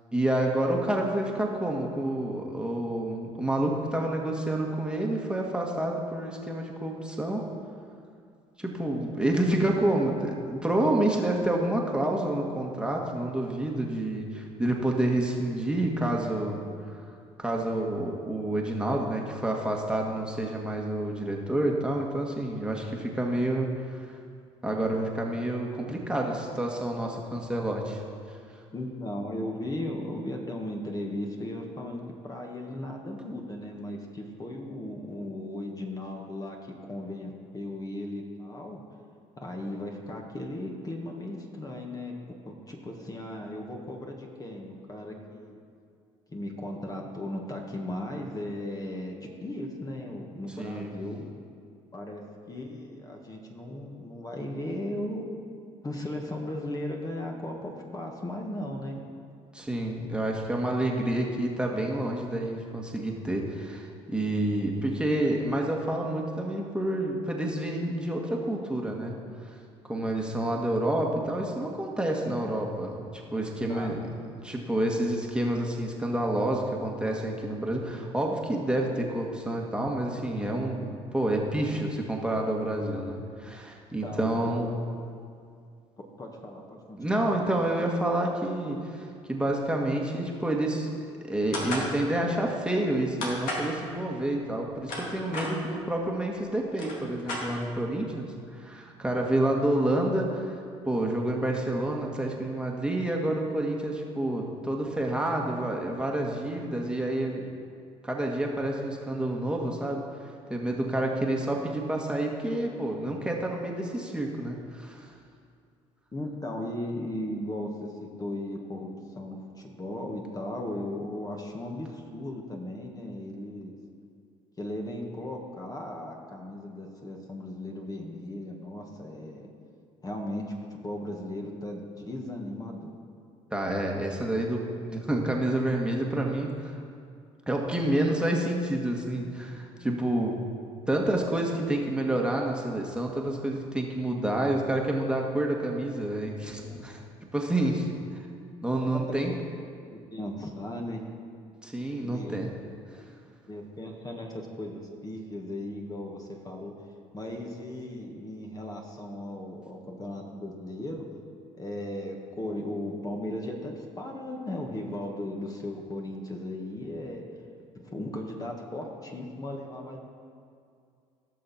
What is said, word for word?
E agora o cara vai ficar como? O, o, o maluco que tava negociando com ele foi afastado por esquema de corrupção. Tipo, ele fica como? Provavelmente deve ter alguma cláusula no contrato, não duvido de dele poder rescindir caso caso o, o Edinaldo, né, que foi afastado, não seja mais o diretor e tal. Então, assim, eu acho que fica meio. Agora vai ficar meio complicado a situação nossa com o Ancelotti. Então, eu vi, eu vi até uma entrevista e ele falando que para ele nada muda, né? Mas que foi o, o Edinaldo lá que convenceu ele e tal, aí vai ficar aquele clima meio estranho, né? Tipo tipo assim, ah, eu vou cobrar de quem? O cara que, que me contratou não tá aqui mais, é difícil, né? O- No Sim. Brasil parece que a gente não, não vai ver o- a seleção brasileira ganhar a Copa fácil mais não, né? Sim, eu acho que é uma alegria que tá bem longe da gente conseguir ter. E porque, mas eu falo muito também por, por eles virem de outra cultura, né? Como eles são lá da Europa e tal, isso não acontece na Europa. Tipo, esquema, Ah, tipo, esses esquemas assim escandalosos que acontecem aqui no Brasil. Óbvio que deve ter corrupção e tal, mas assim, é um, pô, é pífio se comparado ao Brasil, né? então, Então, igual. po- Pode falar, pode não, continuar. então eu ia falar que que basicamente, tipo, eles é, eles tendem a achar feio isso, né? Não querer se envolver e tal. Por isso que eu tenho medo do próprio Memphis Depay, por exemplo, lá no Corinthians. O cara veio lá da Holanda. Pô, jogou em Barcelona, Atlético de Madrid, e agora o Corinthians, tipo, todo ferrado, va- várias dívidas, e aí cada dia aparece um escândalo novo, sabe? Tenho medo do cara querer só pedir pra sair, porque, pô, não quer estar no meio desse circo, né? Então, e, e igual você citou aí, corrupção no futebol e tal, eu, eu acho um absurdo também, né? Eles quererem colocar a camisa da seleção brasileira vermelha. Nossa, é realmente o futebol brasileiro tá desanimador. Tá, é, essa daí do camisa vermelha, pra mim, é o que menos faz sentido, assim. Tipo, tantas coisas que tem que melhorar na seleção, tantas coisas que tem que mudar, e os caras querem mudar a cor da camisa. aí, Tipo assim, não, não Tanta tem. coisa pra pensar, né? Sim, não E tem. É, pensar nessas coisas pífias aí, igual você falou, mas e em relação ao, ao Campeonato Brasileiro, é, Cori- o Palmeiras já está disparando, né? O rival do, do seu Corinthians aí é um candidato fortíssimo a levar mais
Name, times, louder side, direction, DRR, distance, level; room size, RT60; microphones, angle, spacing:
voice 1, 0.1-7.4 8.6-16.6 17.4-24.0 24.6-28.0 50.6-51.0 59.5-69.1 69.8-74.0 74.4-84.7 87.0-90.9 91.2-98.3 98.5-100.6 100.8-107.5 108.0-110.0 110.5-115.1 133.5-136.8 137.5-140.4 140.9-147.0 147.3-147.9 148.6-149.3 151.6-152.5, right 1 dB, 5° right, -1 dB, 1.8 m, -28 dB
voice 2, 28.7-38.8 39.4-42.1 42.4-45.6 46.3-51.2 51.9-55.2 55.8-59.0 72.2-72.5 73.6-74.0 84.0-84.7 86.2-87.2 116.1-117.7 118.0-123.7 124.6-129.5 130.0-130.5 130.8-133.0 146.3-146.8 148.9-149.2 149.9-151.1 152.0-152.4 153.5-161.1 161.5-167.2 167.9-170.0, left 1 dB, 25° left, 1 dB, 1.8 m, -37 dB
sound 1, 91.5-91.9 93.2-93.7 94.6-95.5 96.3-96.4 96.7-97.9, left 2 dB, 65° left, 2.7 m, -33 dB
16.5 x 6.6 x 4.4 m, 2.3 s
hypercardioid pair, 65°, 15 cm